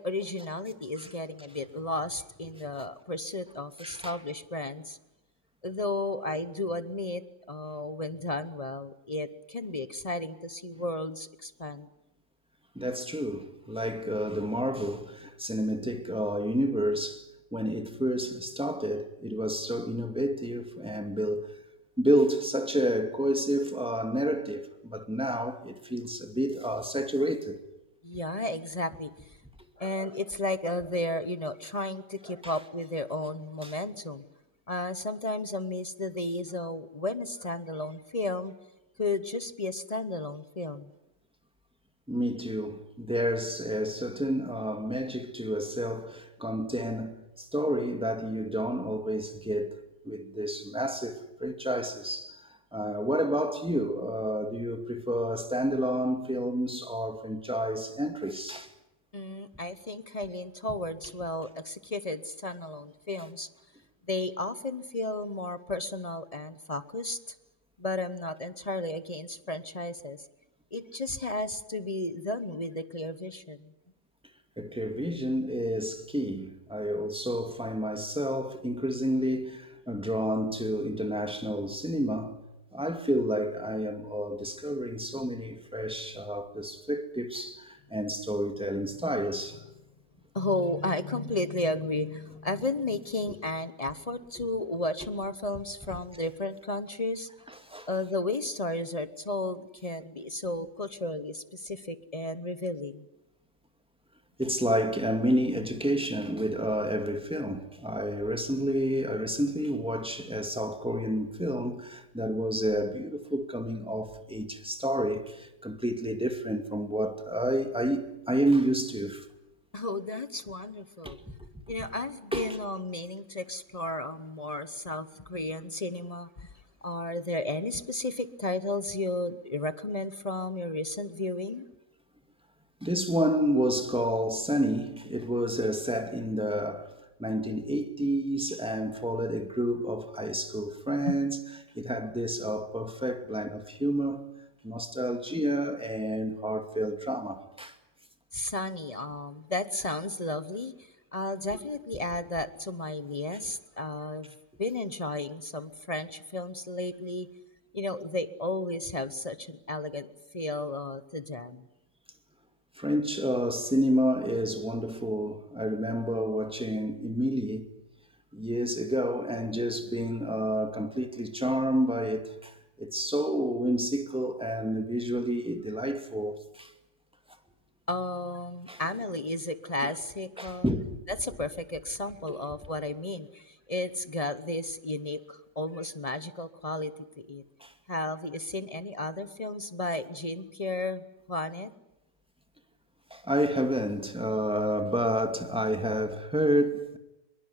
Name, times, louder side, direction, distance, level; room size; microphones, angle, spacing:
voice 1, 0.0-5.0 5.6-11.9 28.0-29.1 29.8-34.2 34.7-38.5 39.0-40.9 59.1-63.5 64.1-67.3 67.8-70.2 70.7-73.7 90.3-97.3 97.8-103.0 119.7-121.2 121.7-131.7 141.0-141.2 148.3-154.3 154.6-157.3 157.7-160.1 160.3-161.6 177.9-180.7 181.1-187.4 187.9-191.7, left 2 dB, 30° left, 0.7 m, -33 dB
voice 2, 3.8-4.2 12.8-21.5 22.0-27.6 32.4-32.5 33.6-33.7 42.1-49.8 50.0-58.7 74.6-82.3 82.7-89.6 95.0-95.1 97.7-97.9 104.4-119.3 121.0-121.5 122.3-122.5 132.8-136.9 137.2-141.4 141.7-144.3 144.6-147.7 151.5-151.6 162.8-167.7 168.3-176.7 178.7-178.8 179.8-179.9 180.4-181.0 187.6-187.7 193.1-197.0, equal, 5° right, 2.1 m, -30 dB
24.0 x 23.0 x 9.8 m
omnidirectional pair, 2.0 m